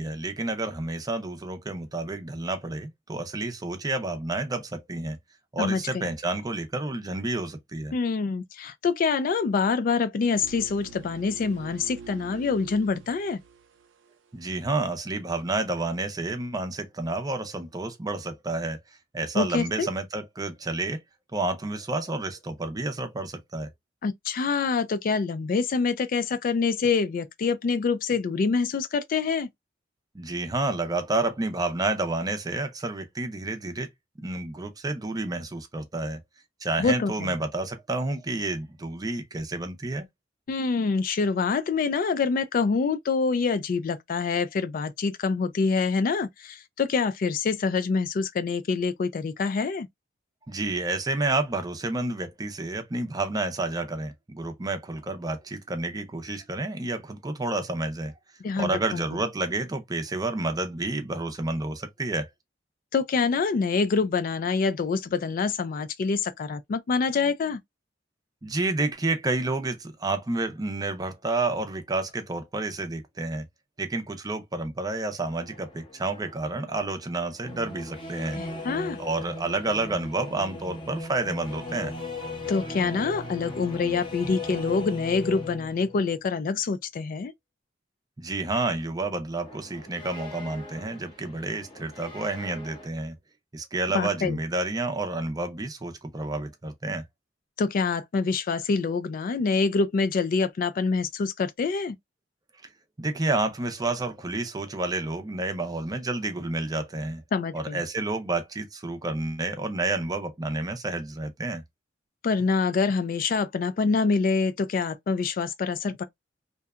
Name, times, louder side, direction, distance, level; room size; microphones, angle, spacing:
voice 1, 0.0-5.2 5.5-7.9 14.3-18.8 19.1-21.0 21.3-23.7 30.1-33.9 34.2-36.2 36.6-40.1 50.5-58.1 58.6-62.3 68.4-73.5 73.8-78.4 79.0-81.9 88.2-93.1 93.5-97.0 103.0-107.2 107.5-111.6, right 2 dB, 20° right, 0.5 m, -30 dB
voice 2, 5.6-6.1 7.9-13.4 19.4-19.9 24.0-29.5 36.8-37.3 40.5-49.9 58.4-59.0 62.9-67.6 78.3-79.0 82.5-87.3 93.9-94.4 97.6-102.0 107.3-107.8 112.2-116.0, left 4 dB, 45° left, 0.3 m, -26 dB
sound 1, 10.4-14.3, right 5 dB, 85° right, 0.5 m, -45 dB
sound 2, 75.3-86.2 89.4-92.9, left 3 dB, 25° left, 0.7 m, -38 dB
2.7 x 2.2 x 2.3 m
head